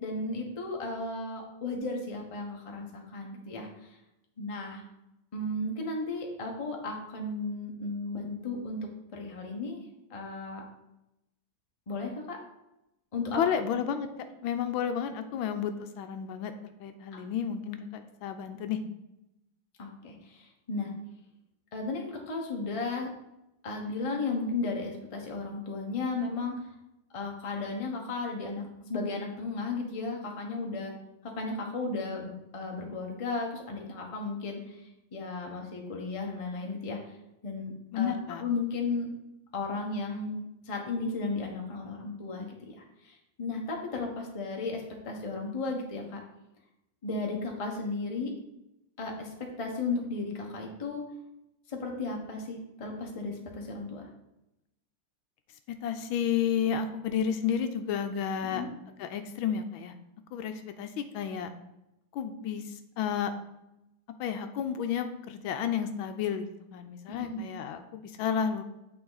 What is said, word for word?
Dan itu, eee, wajar sih apa yang Kakak rasakan gitu ya. Nah, mmm, mungkin nanti aku akan, mmm, bantu untuk perihal ini, eee, bolehkah, Kak? Untuk aku Boleh boleh banget, Kak, memang boleh banget, aku memang butuh saran banget terkait hal ini, mungkin Kakak bisa bantu nih. Oke. Nah, eee, tadi kan Kakak sudah, eee, bilang ya mungkin dari ekspektasi orang tuanya memang, eee, keadaannya Kakak ada di anak sebagai anak tengah gitu ya, Kakaknya udah kakaknya Kakak udah, eee, berkeluarga, terus adiknya Kakak mungkin ya masih kuliah dan lain-lain gitu ya. Dan, eee, Benar, Kakak Kak. mungkin orang yang saat ini sedang diandalkan oleh orang tua gitu ya. Nah, tapi terlepas dari ekspektasi orang tua gitu ya, Kak, dari Kakak sendiri, eee, ekspektasi untuk diri Kakak itu seperti apa sih terlepas dari ekspektasi orang tua? Ekspektasi aku ke diri sendiri juga agak Mhm. agak ekstrim ya, Kak, ya. Aku berekspektasi kayak aku bis eee, apa ya, aku mempunyai pekerjaan yang stabil gitu kan. Misalnya Mhm. kayak aku bisalah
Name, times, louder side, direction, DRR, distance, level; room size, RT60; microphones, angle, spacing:
voice 1, 0.0-4.0 4.4-4.8 5.3-9.8 10.1-10.6 11.9-12.4 13.1-13.4 17.1-17.2 19.8-20.9 21.7-23.1 23.6-26.5 27.1-30.9 31.2-34.8 35.1-37.0 37.4-38.1 38.4-39.1 39.5-40.3 40.6-42.7 43.0-46.2 47.0-48.3 49.0-49.3 49.6-51.0 51.7-54.0 58.4-58.7 67.1-67.4, left 3 dB, 25° left, 0 dB, 0.7 m, -34 dB
voice 2, 13.4-16.5 16.8-18.8 37.9-38.4 55.8-58.6 59.0-59.9 60.3-61.5 62.1-63.3 64.2-68.6, left 8 dB, 75° left, 8 dB, 1.3 m, -31 dB
8.6 x 4.2 x 4.0 m, 0.89 s
omnidirectional pair, 2.2 m